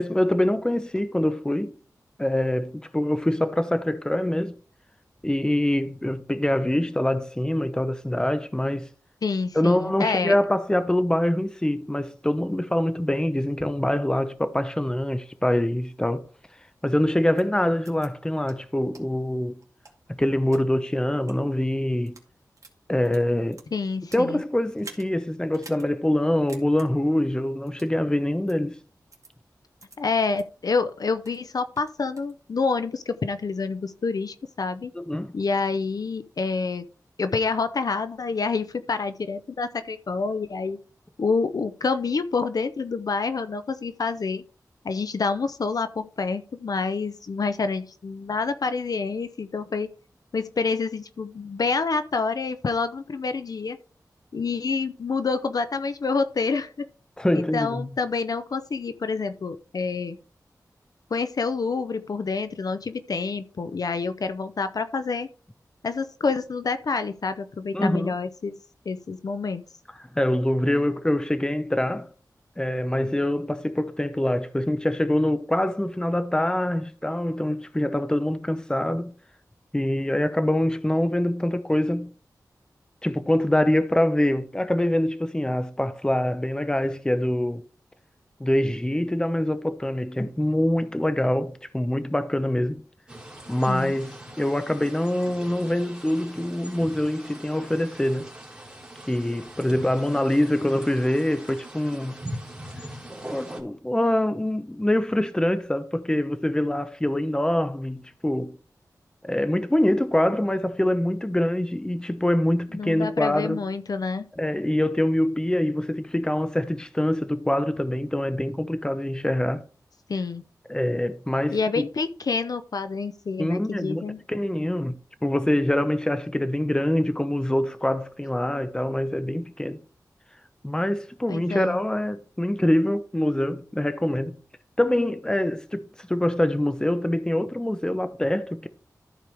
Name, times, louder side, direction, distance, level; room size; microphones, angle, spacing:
voice 1, 0.0-1.7 2.2-4.6 5.2-8.9 9.5-16.3 16.8-19.6 20.1-22.2 22.9-23.6 24.1-28.8 34.9-35.3 57.2-57.9 67.7-68.1 70.1-72.1 72.6-79.1 79.7-82.1 83.0-87.6 88.4-92.8 93.5-98.3 99.1-102.2 103.3-108.6 109.2-113.6 114.4-119.6 120.7-121.8 123.4-124.0 124.3-129.8 130.6-134.4 134.8-138.7, left 1 dB, 10° left, 0.8 m, -24 dB
voice 2, 9.2-10.4 23.7-24.4 30.0-34.9 35.3-36.8 37.2-40.8 41.2-44.4 44.8-49.9 50.3-53.8 54.3-56.9 57.3-60.2 61.1-65.3 65.8-68.5 68.9-69.6 93.7-93.9 112.7-114.3 120.1-120.4 121.5-124.2 131.3-131.8, left 4 dB, 70° left, 0.6 m, -27 dB
sound 1, 17.4-17.5 17.8-18.1 18.5-18.6 18.9-19.0 19.6-20.6 21.2-21.4 21.9-22.3 22.6-24.3 24.8-25.1 25.5-25.9 26.2-26.3 26.5-26.9 27.7-27.9 28.5-28.6 29.1-29.3 29.8-30.0 30.4-30.5 30.9-31.4 31.8-32.3, right 3 dB, 55° right, 2.3 m, -47 dB
sound 2, 93.1-103.6, right 1 dB, 15° right, 2.9 m, -41 dB
13.5 x 4.6 x 3.4 m
wide cardioid pair, 80°, 7 cm